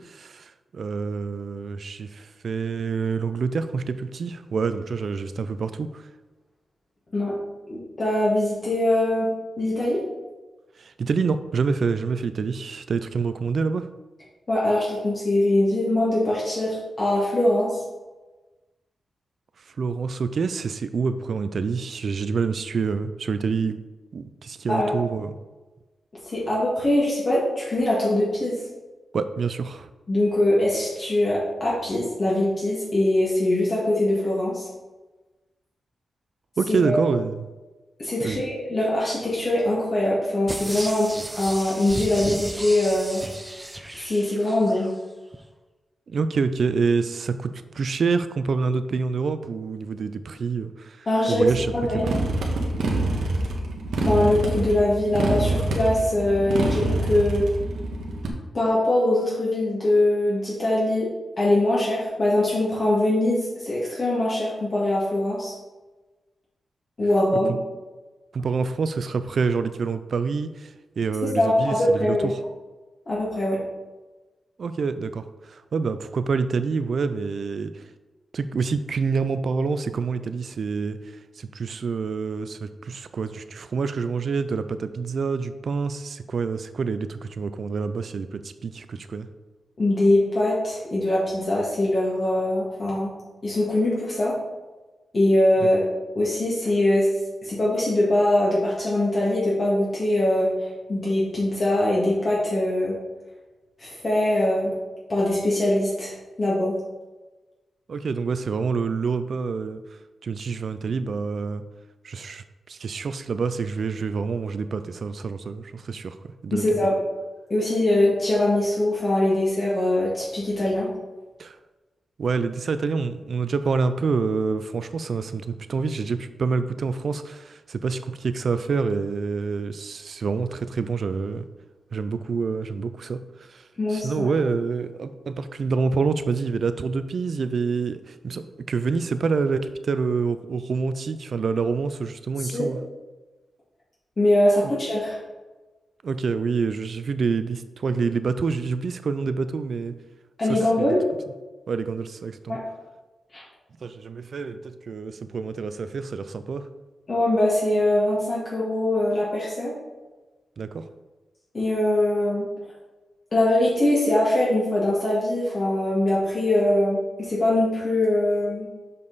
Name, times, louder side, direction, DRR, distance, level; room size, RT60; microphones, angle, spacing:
voice 1, 0.0-6.0 10.8-13.9 19.8-23.8 24.1-25.3 29.1-29.9 36.6-37.5 38.2-38.4 46.1-52.1 68.3-72.2 74.6-77.8 78.3-81.0 81.4-89.3 95.6-95.7 107.9-109.8 110.2-111.6 112.0-116.1 116.4-116.6 121.4-121.6 122.2-131.4 131.9-133.6 133.9-142.8 146.0-149.9 150.5-150.9 151.7-152.6 153.8-156.6 160.6-160.8, right 5 dB, 60° right, 11 dB, 0.5 m, -27 dB
voice 2, 7.7-10.0 14.5-17.8 24.7-25.0 26.3-28.6 30.1-34.7 36.7-36.9 38.0-43.2 44.0-44.9 51.1-52.1 54.1-57.5 58.5-61.1 61.4-65.5 67.0-67.5 71.2-72.3 73.1-73.6 89.8-93.1 93.4-94.4 95.1-95.8 96.2-97.1 97.4-100.5 100.9-103.0 103.8-104.7 105.1-106.8 116.5-117.0 117.5-120.9 133.8-134.3 142.4-142.7 144.2-145.1 150.4-151.0 152.5-152.6 153.3-153.4 157.1-159.8 161.5-162.5 163.3-168.7, left 1 dB, 40° left, -7 dB, 2.0 m, -22 dB
sound 1, 40.5-44.9 45.3-45.4, right 1 dB, 10° right, 0.6 m, -34 dB
Motorcycle, 51.4-58.3, right 2 dB, 85° right, 1.2 m, -26 dB
6.8 x 5.4 x 4.0 m, 1.2 s
cardioid pair, 90°, 0 cm